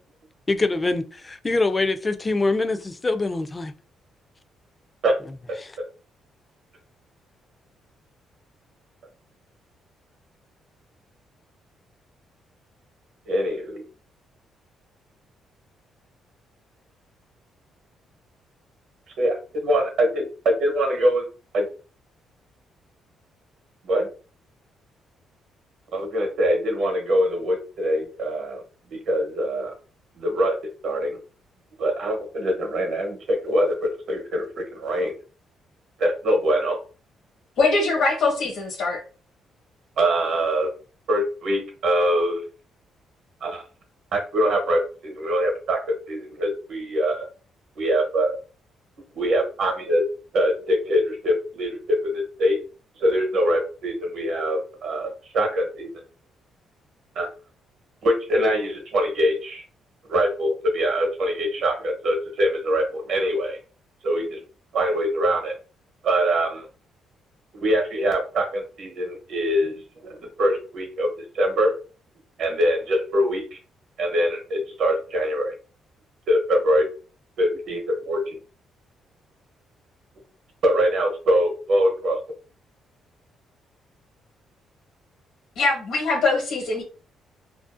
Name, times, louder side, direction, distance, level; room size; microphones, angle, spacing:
voice 1, 0.5-3.7 5.6-5.7, left 3 dB, 25° left, 0.3 m, -24 dB
voice 2, 13.3-13.8 19.2-19.3 19.6-21.2 21.5-21.6 23.8-24.1 25.9-28.6 28.9-29.7 30.2-30.6 30.8-31.2 31.8-35.1 36.0-36.8 40.0-40.7 41.1-42.4 43.4-43.6 44.1-47.2 47.8-48.4 49.1-50.1 50.3-52.6 53.0-55.9 57.1-57.3 58.0-59.6 60.1-63.6 64.0-64.4 64.7-65.5 66.0-66.7 67.5-71.7 72.4-73.6 74.0-75.5 76.3-76.9 77.4-78.4 80.6-82.2, equal, 70° right, 0.9 m, -23 dB
voice 3, 37.6-39.0 85.6-86.8, left 3 dB, 80° left, 1.1 m, -22 dB
2.5 x 2.0 x 2.4 m
cardioid pair, 90°, 0 cm